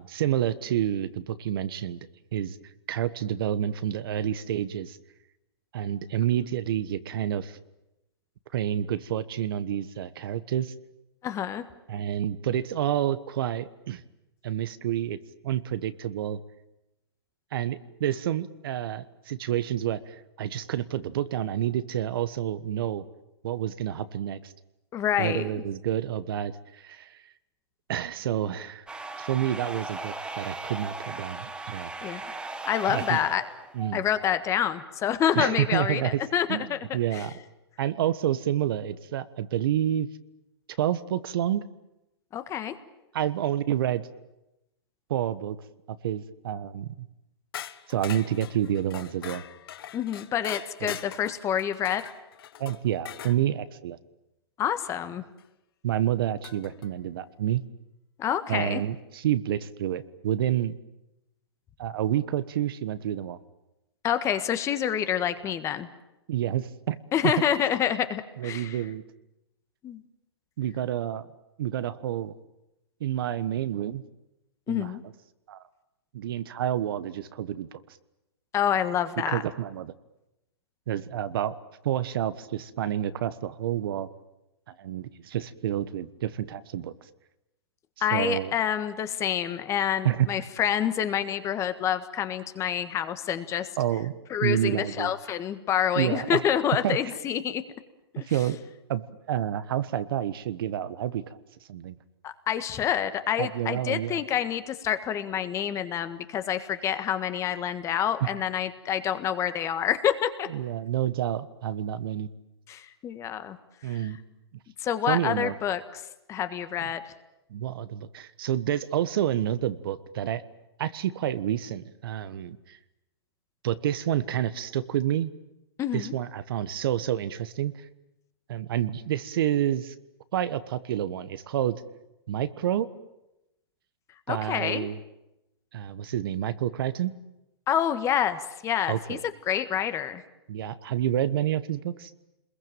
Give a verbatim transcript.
similar to the book you mentioned, is character development from the early stages. And immediately you're kind of praying good fortune on these uh, characters. Uh-huh. And but it's all quite a mystery. It's unpredictable. And there's some uh, situations where I just couldn't put the book down. I needed to also know what was going to happen next. Right. Whether it was good or bad. So for me, that was a book that I could not put down. Yeah. Yeah. I love I that. Think, I, mm. I wrote that down. So maybe I'll read it. Yeah. And also similar, it's, uh, I believe, twelve books long. Okay. I've only read four books of his. Um, so I'll need to get through the other ones as well. Mm-hmm. But it's good. The first four you've read? And yeah, for me, excellent. Awesome. My mother actually recommended that for me. Okay. And she blitzed through it. Within uh, a week or two, she went through them all. Okay, so she's a reader like me then. Yes. Maybe we got a we got a whole in my main room in mm-hmm. my house. Uh, the entire wall is just covered with books. Oh, I love that. Because of my mother. There's about four shelves just spanning across the whole wall, and it's just filled with different types of books. So... I am the same, and my friends in my neighborhood love coming to my house and just oh, perusing the shelf that. and borrowing yeah. what they see. So a, a house like that, you should give out library cards or something. I should. I, I did think I need to start putting my name in them because I forget how many I lend out, and then I, I don't know where they are. Yeah, no doubt having that many. Yeah. Mm. So what Funny other enough. books have you read? What other book? So there's also another book that I actually quite recent, um, but this one kind of stuck with me. Mm-hmm. This one I found so, so interesting. Um, and this is quite a popular one. It's called Micro. Okay. By, uh, what's his name? Michael Crichton. Oh, yes. Yes. Okay. He's a great writer. Yeah. Have you read many of his books?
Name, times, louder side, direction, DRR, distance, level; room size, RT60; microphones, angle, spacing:
voice 1, 0.0-2.0 2.3-2.6 2.9-5.0 5.7-7.6 8.5-10.7 11.9-14.0 14.4-15.2 15.4-16.4 17.5-23.0 23.4-24.5 25.2-27.2 27.9-28.8 29.2-31.9 32.9-33.2 33.7-34.0 35.3-36.1 36.5-36.7 36.9-37.3 37.8-40.1 40.7-41.7 43.1-44.0 45.1-45.6 46.0-47.1 47.9-49.5 50.8-51.0 52.6-54.0 55.8-57.6 58.5-60.8 61.8-63.4 66.3-67.3 68.4-69.0 70.6-71.3 71.6-72.3 73.0-74.0 74.7-74.9 75.5-75.6 76.1-77.8 79.3-79.9 80.9-81.6 81.8-84.1 84.7-86.9 88.1-88.5 90.0-90.3 93.8-94.1 94.4-95.1 95.9-96.4 96.8-97.0 98.3-98.6 98.9-99.0 99.3-101.4 101.7-101.9 103.4-104.2 108.2-108.3 110.5-112.3 113.8-114.2 115.1-115.5 116.8-116.9 117.5-120.4 120.8-122.8 123.6-125.3 125.9-127.8 128.5-129.9 130.3-131.8 132.3-132.9 134.3-135.0 135.7-137.1 138.9-139.2 140.5-142.1, right 11 dB, 60° right, 14 dB, 1.3 m, -29 dB
voice 2, 11.2-11.6 24.9-25.6 32.0-32.2 32.6-33.4 33.9-36.8 37.1-37.3 42.3-42.7 49.9-52.0 54.6-55.2 58.2-58.8 64.0-65.9 67.1-68.8 69.8-70.0 74.7-75.0 78.5-79.4 88.0-93.7 94.3-97.6 98.1-98.2 102.2-110.5 112.7-113.6 113.9-114.0 114.8-116.0 116.3-117.0 125.8-126.1 134.3-134.9 137.7-139.2 139.5-140.2, left 9 dB, 20° left, 11 dB, 1.6 m, -27 dB
sound 1, 28.9-34.3, right 2 dB, 5° right, 1.5 m, -38 dB
sound 2, 47.5-53.4 55.4-55.5 56.4-56.9, left 11 dB, 60° left, 1.4 m, -41 dB
27.0 x 21.5 x 9.1 m, 0.92 s
hypercardioid pair, 135°, 14 cm